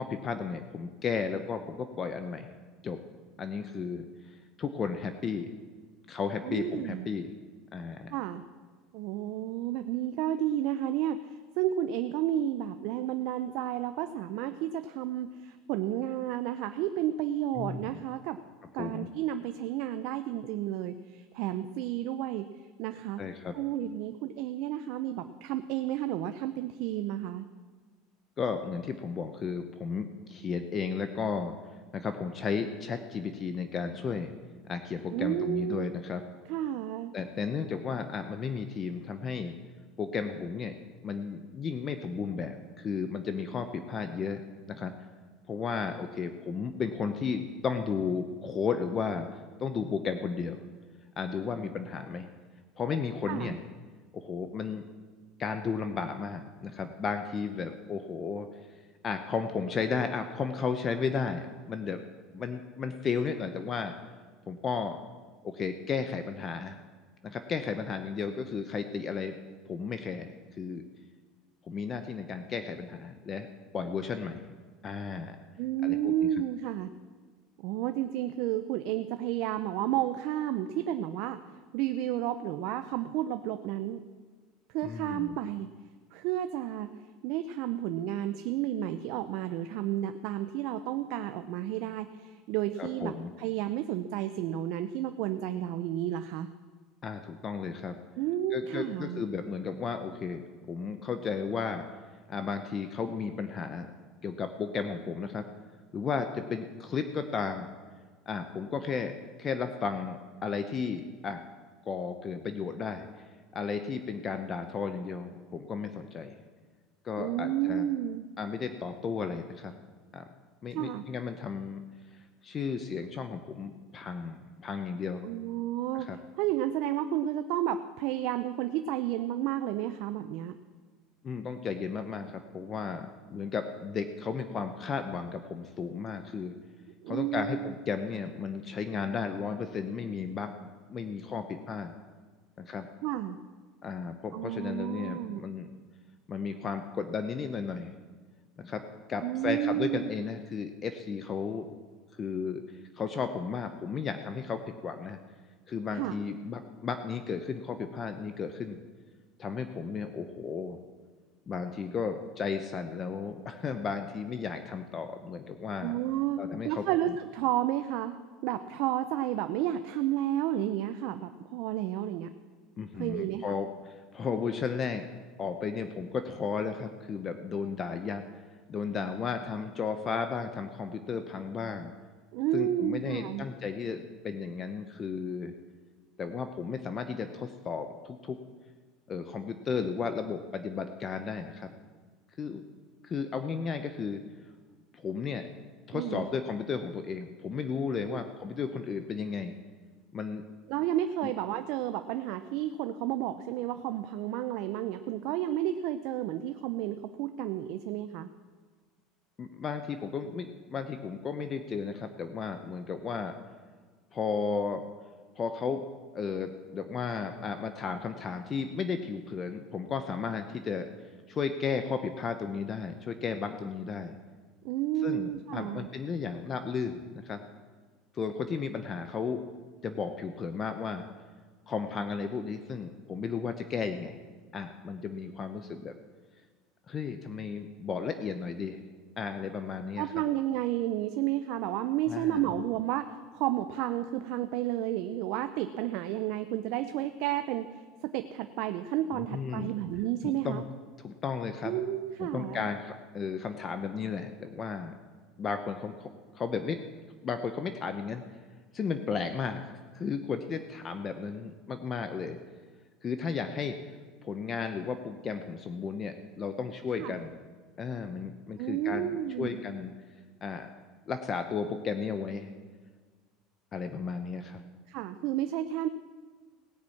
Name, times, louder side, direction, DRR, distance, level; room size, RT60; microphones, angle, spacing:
voice 1, 0.0-2.5 2.8-3.0 3.4-4.1 4.6-5.5 6.1-7.3 7.7-8.1 17.6-18.0 18.8-19.1 23.2-23.5 28.4-34.3 34.7-36.2 37.1-39.5 40.0-40.7 41.0-44.4 44.7-44.9 45.5-50.6 51.2-52.3 52.8-53.6 54.1-54.8 55.4-58.5 59.0-62.0 62.3-63.9 64.5-65.0 65.4-66.8 67.2-69.4 69.7-70.8 71.7-73.5 73.7-74.5 74.8-75.4 75.8-76.0 84.8-85.4 92.8-93.3 97.0-98.0 98.5-100.4 100.7-101.9 102.3-103.9 104.2-105.4 105.9-107.7 108.3-109.1 109.4-111.4 111.8-113.1 113.5-116.3 117.0-117.9 118.4-119.7 120.1-120.2 120.6-121.8 122.1-125.3 126.0-126.2 131.2-136.5 137.1-140.5 140.9-141.9 142.6-142.9 143.8-145.7 146.3-147.9 148.6-148.8 149.1-151.7 152.1-152.6 153.0-155.2 155.7-158.8 159.4-160.8 161.5-165.9 166.4-166.8 172.8-175.1 175.4-178.2 178.7-181.9 182.5-185.5 186.2-188.4 189.1-191.7 192.4-192.6 193.0-194.2 194.9-195.5 195.9-199.5 200.1-200.4 209.4-213.4 214.1-214.8 215.4-215.8 216.1-220.9 221.3-224.2 225.0-227.4 228.1-229.4 229.8-231.0 231.7-234.2 234.5-235.9 236.9-238.8 239.2-240.0 242.1-242.4 249.1-249.7 250.2-250.6 251.0-251.7 252.2-255.0 255.4-256.1 256.3-256.8 257.2-258.2 258.7-259.6 259.9-262.4 263.0-264.0 264.2-267.4 267.8-269.9 270.4-270.7 271.1-272.5 273.7-274.6, left 5 dB, 30° left, 8 dB, 0.8 m, -34 dB
voice 2, 6.4-7.1 8.1-8.4 8.9-18.4 18.7-23.2 23.5-27.4 35.1-35.9 36.5-37.1 53.3-53.6 75.6-76.9 77.6-81.4 81.7-84.0 84.7-85.7 86.1-86.9 87.2-96.5 98.2-99.2 117.2-118.3 120.7-121.1 125.2-130.6 137.0-137.7 143.0-143.4 144.3-145.4 149.2-150.1 155.9-156.1 165.8-172.3 173.0-173.6 182.3-183.4 195.9-196.3 198.1-198.2 200.7-208.3 224.6-225.9 240.0-250.6 251.6-252.7 267.0-267.2 268.6-269.8 274.9-275.9, right 12 dB, 65° right, 9 dB, 0.5 m, -31 dB
17.5 x 6.0 x 8.5 m, 1.5 s
supercardioid pair, 130°, 0 cm